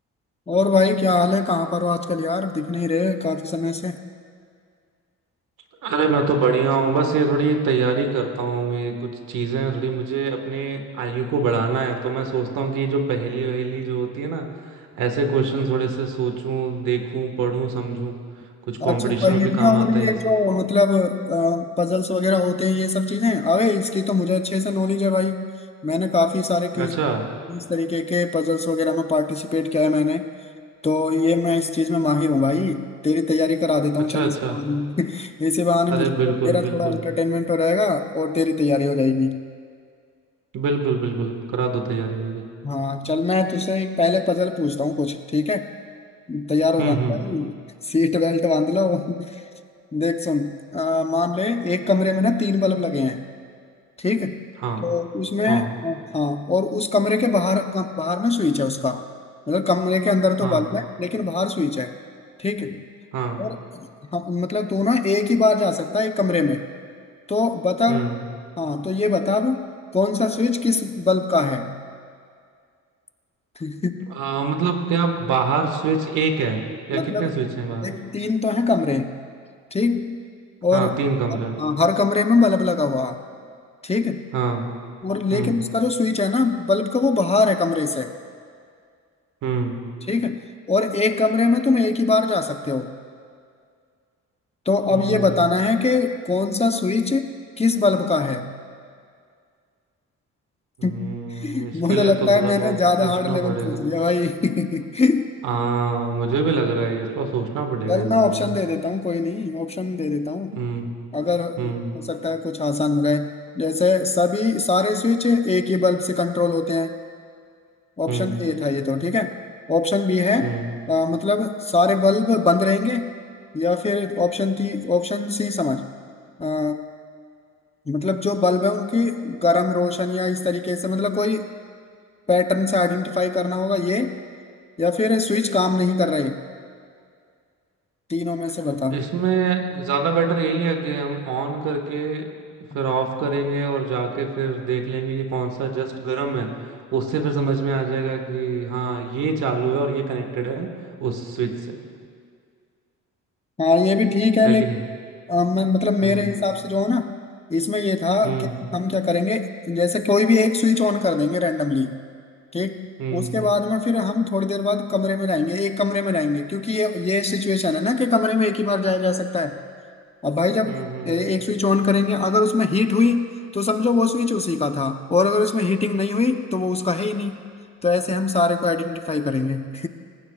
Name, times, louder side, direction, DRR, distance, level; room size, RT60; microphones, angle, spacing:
voice 1, 0.5-4.0 18.8-25.5 25.8-27.0 27.5-30.3 30.8-36.2 36.4-39.4 42.6-45.7 46.3-47.6 47.8-49.3 49.9-53.3 54.0-54.4 54.8-59.1 59.5-61.9 62.4-62.8 63.4-63.9 64.1-66.6 67.3-68.1 68.6-69.6 69.9-71.8 73.6-74.2 76.9-77.3 77.8-79.2 79.7-80.2 80.6-80.9 81.6-83.2 83.8-84.3 85.0-88.1 90.1-93.0 94.7-97.3 97.6-98.6 100.8-105.3 107.9-110.6 111.1-116.9 118.0-119.3 119.7-120.5 120.9-123.1 123.5-125.8 126.4-126.8 127.9-131.5 132.3-134.2 134.8-136.4 138.1-139.1 142.7-142.8 153.6-154.6 155.3-157.2 157.5-162.0 162.5-169.6 170.2-177.5 177.8-179.9, left 3 dB, 20° left, 7 dB, 0.8 m, -22 dB
voice 2, 5.8-18.2 18.7-20.1 26.7-27.2 34.1-34.6 35.9-37.0 40.5-42.4 46.8-47.2 54.6-54.8 55.5-55.7 60.4-60.7 63.1-63.5 67.9-68.2 74.1-76.6 76.9-78.0 80.7-81.6 84.3-84.8 85.3-85.6 89.4-89.9 94.9-95.4 100.8-103.8 105.4-108.5 110.5-110.9 111.6-112.0 118.1-118.4 120.4-120.7 138.9-142.3 142.7-146.5 146.9-150.7 151.0-151.8 154.4-154.8 156.0-156.4 158.2-158.6 163.0-163.5 170.6-171.3, right 5 dB, 85° right, 5 dB, 1.7 m, -24 dB
26.0 x 15.5 x 2.4 m, 2.1 s
cardioid pair, 90°, 30 cm